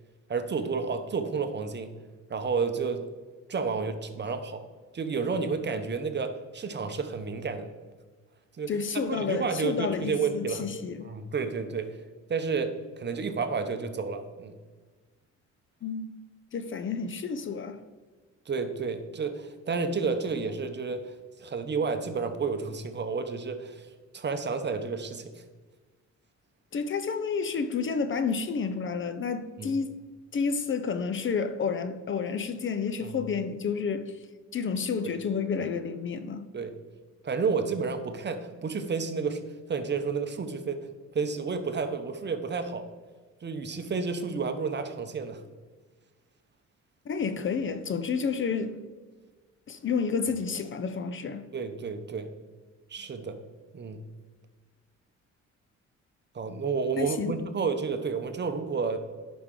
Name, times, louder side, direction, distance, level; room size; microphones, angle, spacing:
voice 1, 0.3-1.9 2.3-3.1 3.5-4.6 4.9-7.7 8.6-8.8 9.1-10.6 11.0-12.0 12.3-14.5 18.5-25.4 29.6-29.7 33.0-33.2 36.5-36.7 37.2-39.4 39.7-40.8 41.1-42.9 43.4-45.4 51.5-52.3 52.9-53.4 53.7-54.0 56.3-59.0, right 5 dB, 35° right, 0.9 m, -31 dB
voice 2, 8.7-11.1 15.8-16.1 16.5-17.8 26.7-30.0 30.3-34.0 34.5-36.4 47.1-48.8 49.7-51.4 57.0-57.4, left 5 dB, 40° left, 0.6 m, -30 dB
11.0 x 5.2 x 3.8 m
cardioid pair, 90°, 30 cm